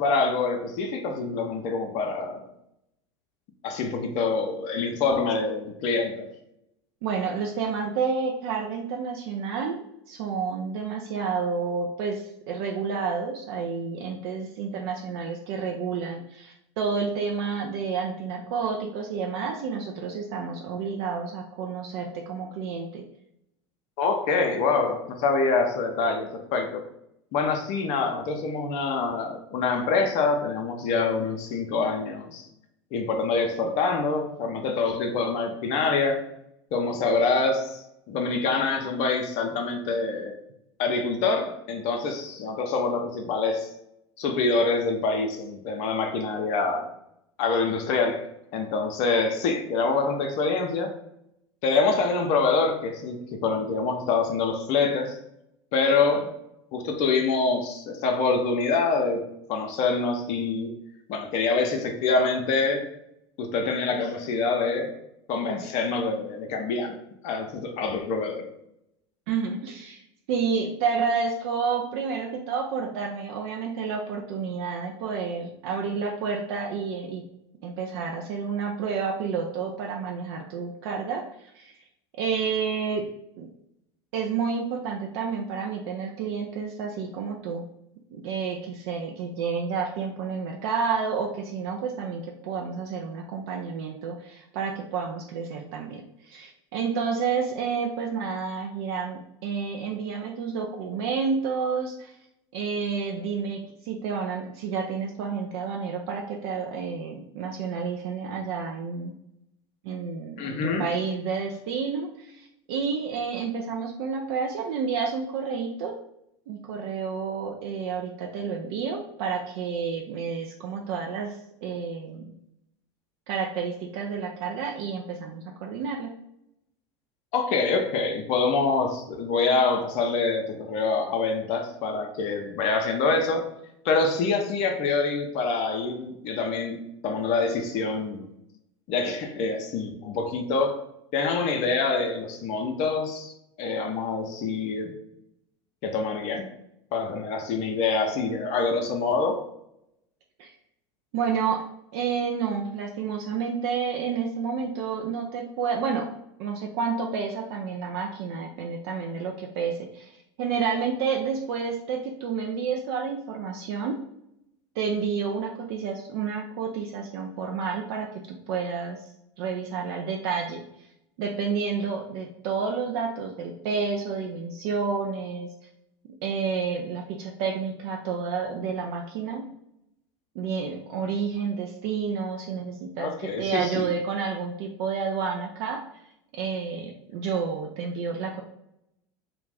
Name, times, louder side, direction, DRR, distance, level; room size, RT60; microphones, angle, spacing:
voice 1, 0.0-2.5 3.6-6.3 24.0-26.8 27.3-32.5 32.9-36.2 36.7-40.4 40.8-43.7 44.2-46.9 47.4-48.3 48.5-50.9 51.6-55.2 55.7-56.4 56.7-60.7 61.1-62.9 63.4-64.9 65.3-67.0 67.2-68.5 110.4-110.9 127.3-133.5 133.8-138.3 138.9-140.8 141.1-145.0 145.8-146.5 146.9-149.4 183.0-183.9, left 4 dB, 50° left, 4 dB, 0.5 m, -26 dB
voice 2, 7.0-23.1 69.3-70.0 70.3-77.2 77.6-81.7 82.2-83.1 83.4-83.5 84.1-87.6 88.1-102.2 102.5-109.1 109.8-116.0 116.5-122.3 123.3-126.1 150.4-150.5 151.1-151.6 151.9-156.1 156.4-160.1 160.4-164.0 164.8-169.0 169.4-170.6 171.2-175.5 176.2-179.4 180.4-185.8 186.3-188.4, right 5 dB, 60° right, 1 dB, 0.4 m, -30 dB
2.4 x 2.1 x 3.3 m, 0.78 s
hypercardioid pair, 75°, 14 cm